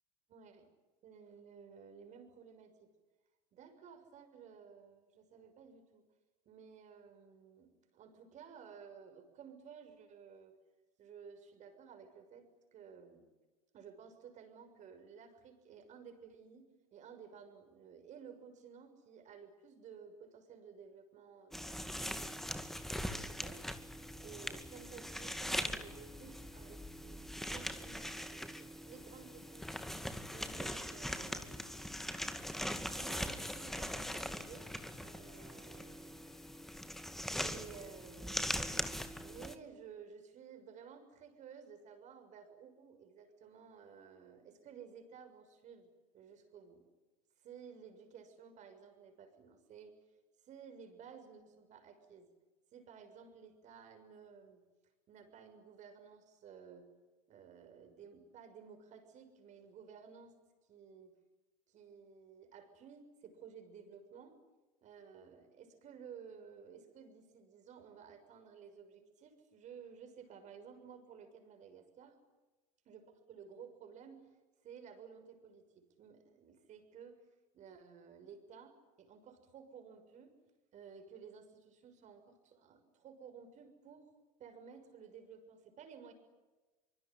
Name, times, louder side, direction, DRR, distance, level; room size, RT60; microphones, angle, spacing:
voice 1, 0.3-0.7 1.0-2.9 3.5-6.0 6.4-10.5 11.0-13.3 13.7-22.4 22.9-23.7 24.2-29.7 30.3-31.9 32.6-34.7 35.0-36.2 37.3-45.9 46.1-46.9 47.4-50.0 50.5-52.3 52.7-54.6 55.1-56.9 57.3-60.3 60.7-61.1 61.7-64.4 64.8-72.2 72.9-73.0 73.3-74.3 74.6-77.2 77.5-80.3 80.7-84.1 84.4-86.1, right 6 dB, 45° right, 7 dB, 6.4 m, -55 dB
sound 1, 21.5-39.5, equal, ahead, 2.2 m, -41 dB
25.0 x 24.0 x 9.6 m, 1.2 s
hypercardioid pair, 85°, 17 cm